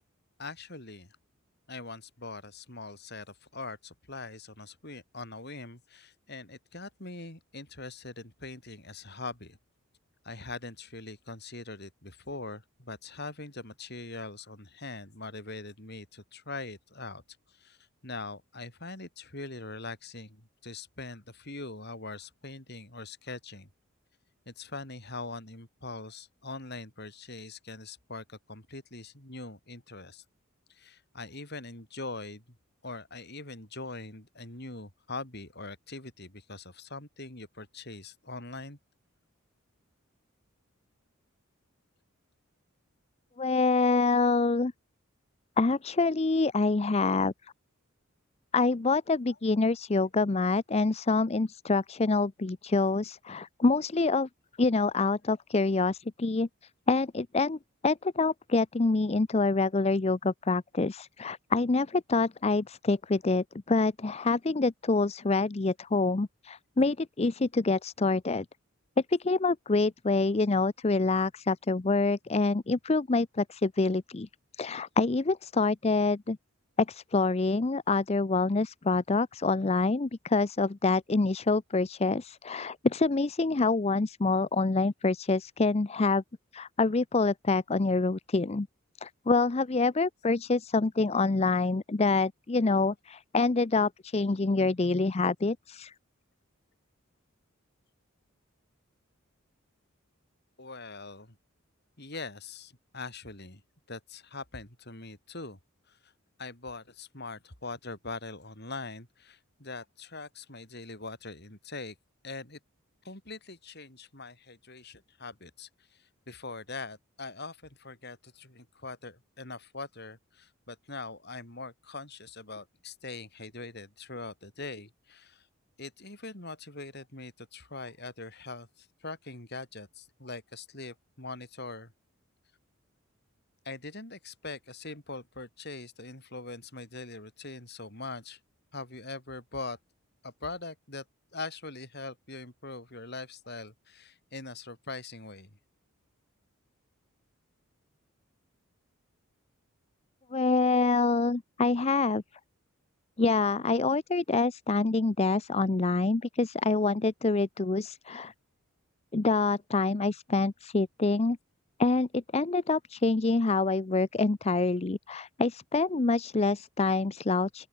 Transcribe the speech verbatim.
Actually, I once bought a small set of art supplies on a, swi- on a whim, and it got me interested in painting as a hobby. I hadn't really considered it before, but having the materials on hand motivated me to try it out. Now, I find it really relaxing to spend a few hours painting or sketching. It's funny how an impulse online purchase can spark a completely s- new interest. I even enjoyed or I even joined a new hobby or activity because of something you purchased online. Well, actually, I have. I bought a beginner's yoga mat and some instructional videos, mostly of, you know, out of curiosity, and it en- ended up getting me into a regular yoga practice. I never thought I'd stick with it, but having the tools ready at home made it easy to get started. It became a great way, you know, to relax after work and improve my flexibility. I even started exploring other wellness products online because of that initial purchase. It's amazing how one small online purchase can have a ripple effect on your routine. Well, have you ever purchased something online that, you know, ended up changing your daily habits? Well, yes, actually, that's happened to me too. I bought a smart water bottle online that tracks my daily water intake, and it completely changed my hydration habits. Before that, I often forget to drink water enough water, but now I'm more conscious about staying hydrated throughout the day. It even motivated me to try other health tracking gadgets like a sleep monitor. I didn't expect a simple purchase to influence my daily routine so much. Have you ever bought a product that actually helped you improve your lifestyle in a surprising way? Well, I have. Yeah, I ordered a standing desk online because I wanted to reduce the time I spent sitting, and it ended up changing how I work entirely. I spend much less time slouching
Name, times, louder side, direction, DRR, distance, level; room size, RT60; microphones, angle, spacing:
voice 1, 0.4-1.2 1.7-9.6 10.2-17.2 17.5-17.8 18.0-23.7 24.5-30.2 30.7-32.4 32.8-38.8 100.6-101.4 102.0-103.6 103.9-105.6 105.9-106.1 106.4-111.9 112.2-112.6 113.0-125.4 125.8-131.9 133.6-138.4 138.7-139.8 140.2-141.0 141.3-145.5, left 3 dB, 50° left, 6.5 m, -42 dB
voice 2, 43.4-44.7 45.6-47.3 48.5-54.3 54.6-56.5 56.9-68.5 69.1-74.3 74.6-76.4 76.8-86.2 86.5-88.7 89.0-95.9 150.3-152.2 153.2-158.3 159.1-161.4 161.8-167.7, left 3 dB, 30° left, 0.5 m, -26 dB
open air
head